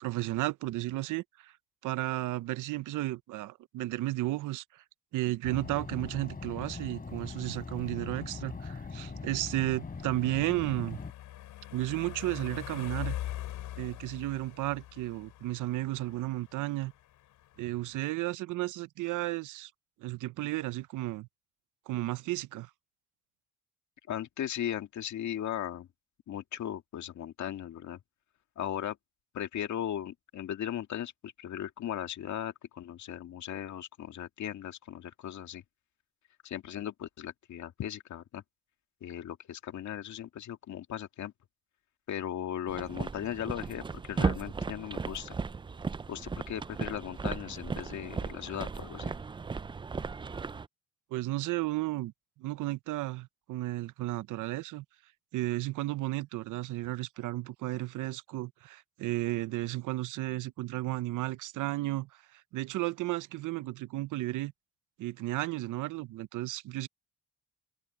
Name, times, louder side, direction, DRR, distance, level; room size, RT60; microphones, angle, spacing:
voice 1, 0.0-1.5 1.8-4.8 5.1-11.0 11.7-13.2 13.8-16.9 17.6-19.7 20.0-21.3 21.9-22.7 51.1-52.1 52.4-54.8 55.3-64.5 65.0-66.9, right 17 dB, 85° right, 0.8 m, -33 dB
sound 1, 5.4-11.1, left 4 dB, 30° left, 5.1 m, -41 dB
sound 2, 6.3-18.0, left 14 dB, 85° left, 6.0 m, -44 dB
voice 2, 24.1-25.9 26.3-28.0 28.6-29.0 29.3-35.6 36.4-38.4 39.0-41.3 42.1-45.4 46.1-49.1, left 10 dB, 70° left, 2.3 m, -37 dB
sound 3, 42.7-50.7, right 4 dB, 15° right, 0.4 m, -36 dB
open air
cardioid pair, 90°, 30 cm